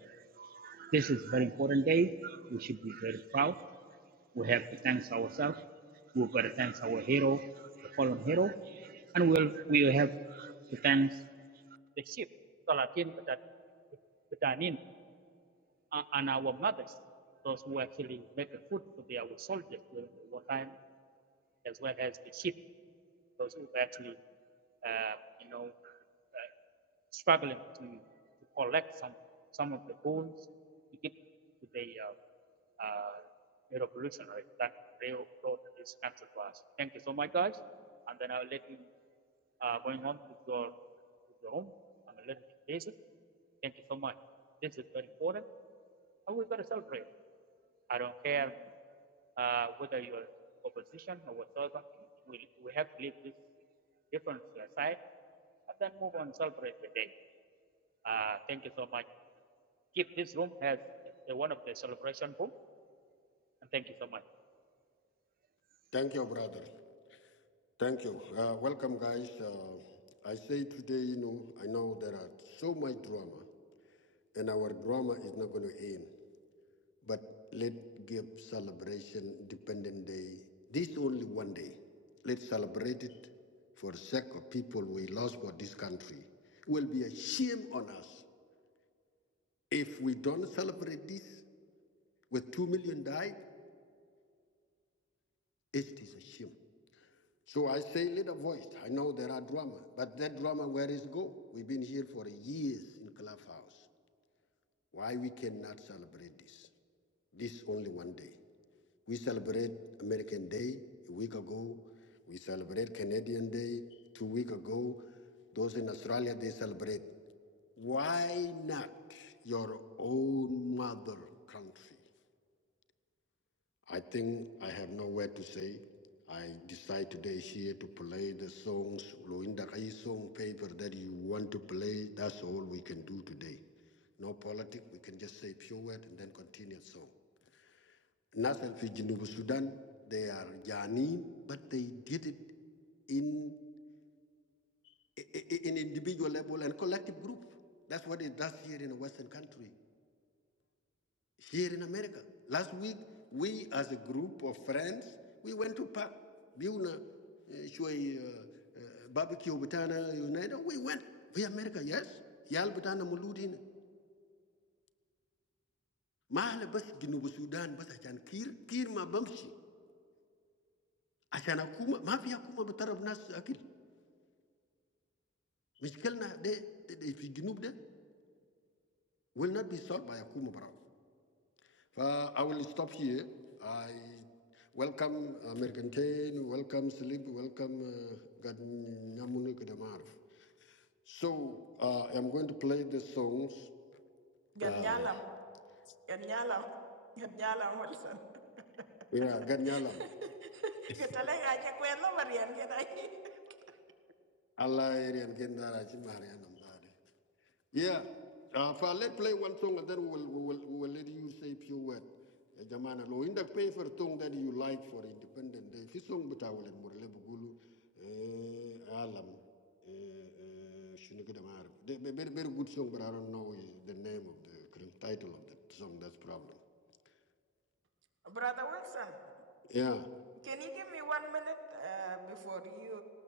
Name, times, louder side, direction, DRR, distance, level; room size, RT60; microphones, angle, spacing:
voice 1, 0.1-3.6 4.3-5.7 6.1-7.5 7.8-11.2 12.0-12.3 12.7-13.4 14.4-14.8 15.9-16.7 17.4-18.8 19.1-20.7 21.6-22.5 23.4-24.2 24.8-25.9 26.3-26.5 27.1-28.0 28.6-29.1 29.6-30.3 31.7-32.1 32.8-33.3 33.7-34.7 35.0-35.6 35.9-36.5 36.8-37.5 38.1-38.8 39.6-40.2 40.5-40.7 41.4-41.7 42.2-42.4 42.7-42.8 43.6-44.1 44.6-45.4 46.3-47.1 47.9-48.5 49.4-50.3 50.9-51.8 52.3-53.1 54.3-55.0 55.8-57.1 58.0-59.0 59.9-60.8 61.3-62.5 63.7-64.2, right 4 dB, 50° right, 18 dB, 0.5 m, -34 dB
voice 2, 65.9-66.7 67.8-69.9 70.2-73.4 74.3-76.1 77.1-77.2 77.5-80.4 80.7-81.8 82.2-83.1 83.8-86.2 86.7-88.2 89.7-91.4 92.3-93.4 95.7-96.6 97.5-103.7 104.9-106.7 107.3-108.4 109.1-110.8 111.1-111.8 112.3-113.8 114.1-115.1 115.5-117.1 117.8-122.0 123.9-125.8 126.3-133.6 134.2-137.1 138.3-139.8 140.1-142.4 143.1-143.6 145.2-147.4 147.9-149.7 151.4-152.2 152.5-153.0 153.3-155.1 155.4-156.1 156.5-157.0 157.5-158.5 158.7-161.0 161.3-162.2 162.5-163.6 166.3-169.5 171.3-173.6 175.8-177.8 179.4-180.7 182.0-183.3 183.6-184.3 184.7-190.1 191.1-193.7 194.6-195.1 199.1-200.0 204.6-206.8 207.7-208.1 208.5-212.0 212.6-217.6 218.0-219.4 219.8-226.6 229.7-230.1, left 3 dB, 65° left, 14 dB, 0.8 m, -38 dB
voice 3, 194.5-195.2 196.1-196.6 197.2-198.2 199.7-200.1 200.4-203.4 228.2-229.2 230.4-233.0, right 4 dB, 75° right, 8 dB, 1.6 m, -37 dB
20.5 x 18.5 x 7.8 m, 2.3 s
head